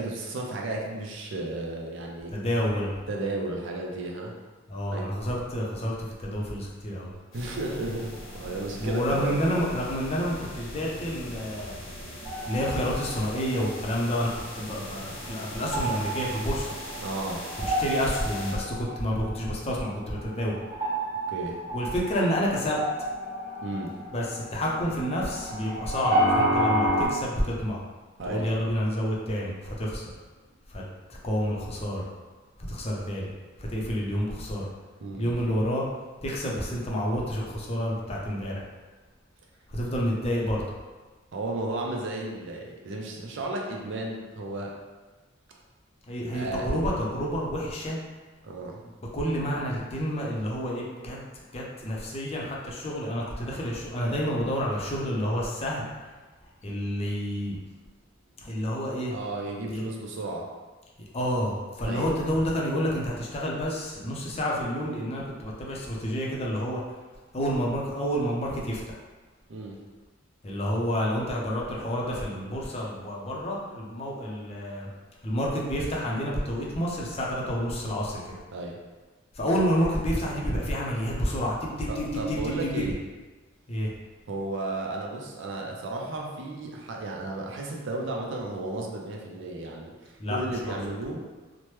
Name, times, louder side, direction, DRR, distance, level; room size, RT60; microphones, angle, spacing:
voice 1, 0.0-2.3 3.1-4.4 4.8-5.1 7.3-9.5 17.0-17.4 21.3-21.6 23.6-24.0 28.2-28.5 35.0-35.4 41.3-44.8 46.3-46.7 48.4-48.8 59.1-60.5 61.8-62.1 69.5-69.8 78.5-78.8 81.9-83.0 84.3-91.2, right 2 dB, 65° right, 0 dB, 0.4 m, -34 dB
voice 2, 2.3-2.9 4.7-7.1 8.7-11.8 12.5-16.7 17.6-20.6 21.7-22.8 24.1-27.8 28.2-30.1 30.7-30.8 31.1-32.0 32.7-33.3 33.6-34.7 35.2-35.9 36.2-38.6 39.7-40.6 46.1-48.0 49.0-56.1 56.6-57.6 58.4-59.1 59.7-59.8 61.1-66.8 67.3-69.0 70.4-74.9 75.2-78.4 79.3-82.9 83.7-83.9 90.2-90.4 90.6-90.8, equal, 30° left, -3 dB, 0.5 m, -29 dB
sound 1, 7.3-18.5, left 1 dB, 90° left, 0.8 m, -40 dB
sound 2, 12.2-14.2 15.2-27.1, right 1 dB, 20° right, 0.7 m, -30 dB
3.0 x 2.1 x 3.1 m, 1.3 s
head